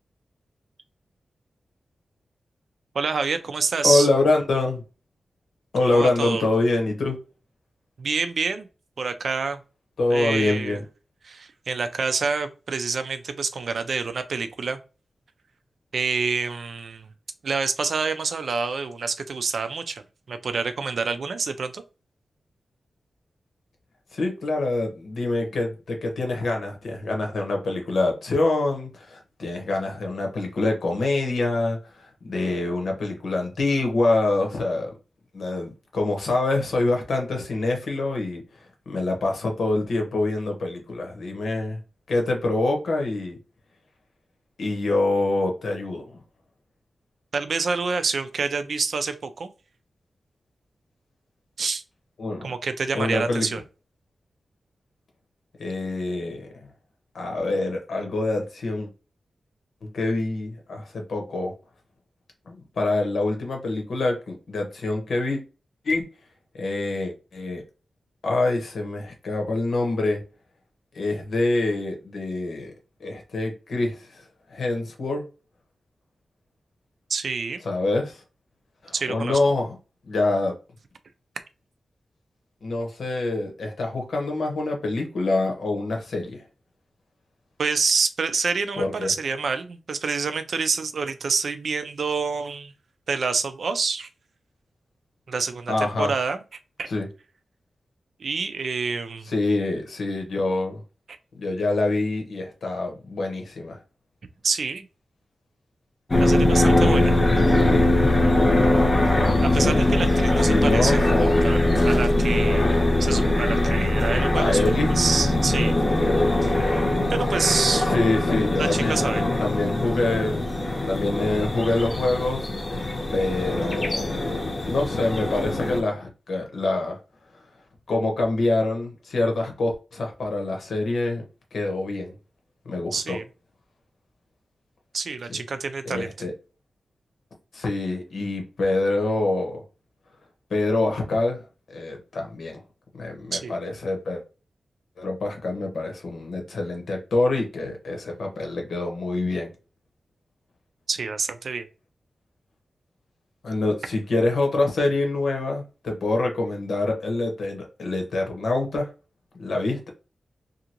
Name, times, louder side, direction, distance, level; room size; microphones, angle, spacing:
voice 1, 2.9-4.1 5.8-6.4 8.0-8.7 9.0-9.6 10.1-10.8 11.2-14.8 15.9-17.1 17.4-20.0 20.3-21.8 47.3-49.5 51.6-51.8 52.4-53.6 77.1-77.6 78.9-79.4 87.6-92.7 93.1-94.1 95.3-96.4 96.8-96.9 98.2-99.3 104.4-104.8 106.2-107.2 109.4-112.7 113.0-114.6 114.9-115.8 117.1-117.9 118.6-119.2 132.9-133.2 134.9-136.1 143.3-143.6 150.9-151.6, right 4 dB, 65° right, 0.4 m, -27 dB
voice 2, 3.8-4.8 5.7-7.2 10.0-10.8 24.1-34.9 35.3-41.8 42.1-43.4 44.6-46.2 52.2-52.5 52.9-53.5 55.6-56.7 57.1-58.9 59.8-61.5 62.5-65.4 65.8-66.0 66.5-67.6 68.2-70.2 70.9-72.7 73.0-74.2 74.5-75.2 77.6-78.2 78.8-79.8 80.0-80.5 82.6-86.4 88.8-89.1 95.7-96.1 96.9-97.1 99.2-100.8 101.3-103.8 107.8-108.0 109.5-109.8 110.4-111.3 114.3-114.9 117.9-120.4 120.9-122.5 123.1-124.2 124.6-127.0 127.9-131.2 131.5-132.1 132.6-133.2 135.8-136.3 137.5-139.6 140.5-141.4 141.7-142.6 142.9-144.2 145.0-149.5 153.4-158.9 159.3-159.9, left 2 dB, 75° left, 0.9 m, -25 dB
Helicopter in Hawaii, 106.1-125.8, left 1 dB, 30° left, 0.7 m, -21 dB
2.7 x 2.5 x 2.8 m
wide cardioid pair, 140°, 0 cm